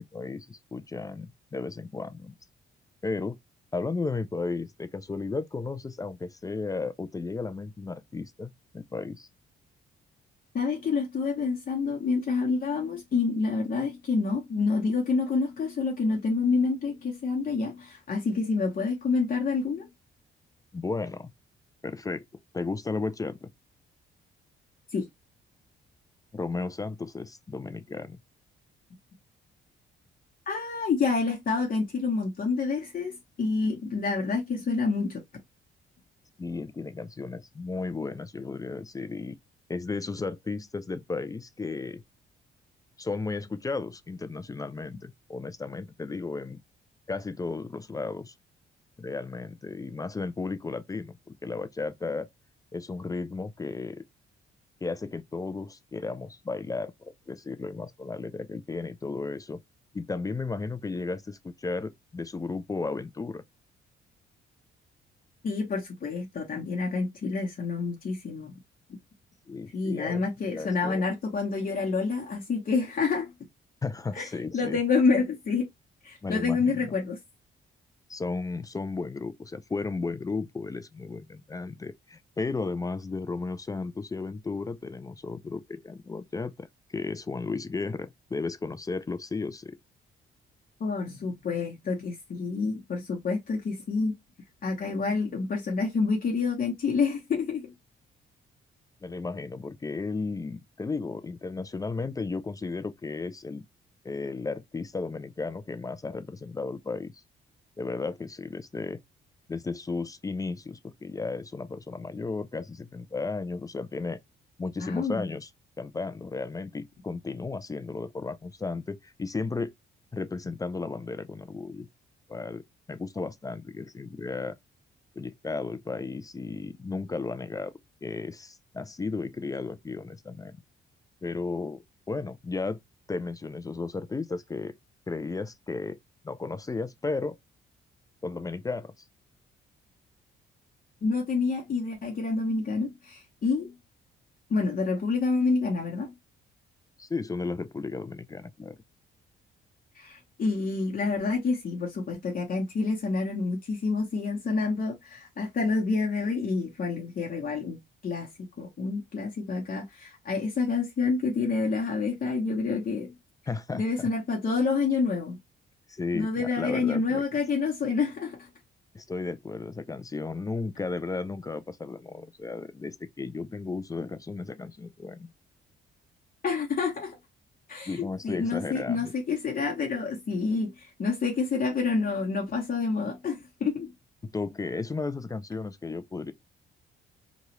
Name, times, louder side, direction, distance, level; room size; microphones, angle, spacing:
voice 1, 0.0-2.4 3.0-3.4 3.7-9.3 20.7-21.3 21.8-22.2 22.5-23.5 26.3-28.2 36.4-39.4 39.7-42.0 43.0-46.6 47.1-48.3 49.0-52.3 52.7-54.0 54.8-59.6 59.9-63.4 69.5-71.0 73.8-74.8 76.2-76.9 78.1-89.8 99.0-103.7 104.0-107.1 107.8-109.0 109.5-114.2 114.6-115.5 115.8-119.7 120.1-121.9 122.3-122.6 122.9-124.6 125.2-127.7 128.0-130.5 131.2-132.8 133.1-134.7 135.1-136.0 136.2-137.4 138.2-138.9 147.0-148.8 163.5-164.1 165.9-167.2 168.9-175.3 177.9-179.1 184.2-186.3, left 3 dB, 20° left, 0.3 m, -34 dB
voice 2, 10.5-19.9 24.9-25.1 30.5-35.2 65.4-68.5 69.7-73.3 74.1-74.3 74.5-75.7 76.0-77.2 90.8-94.1 94.6-97.7 114.8-115.3 141.0-143.8 144.5-146.1 150.0-158.3 158.6-163.1 163.7-165.4 166.1-168.5 176.4-177.2 177.7-183.9, left 4 dB, 45° left, 1.0 m, -28 dB
3.0 x 2.3 x 2.9 m
cardioid pair, 90°, 20 cm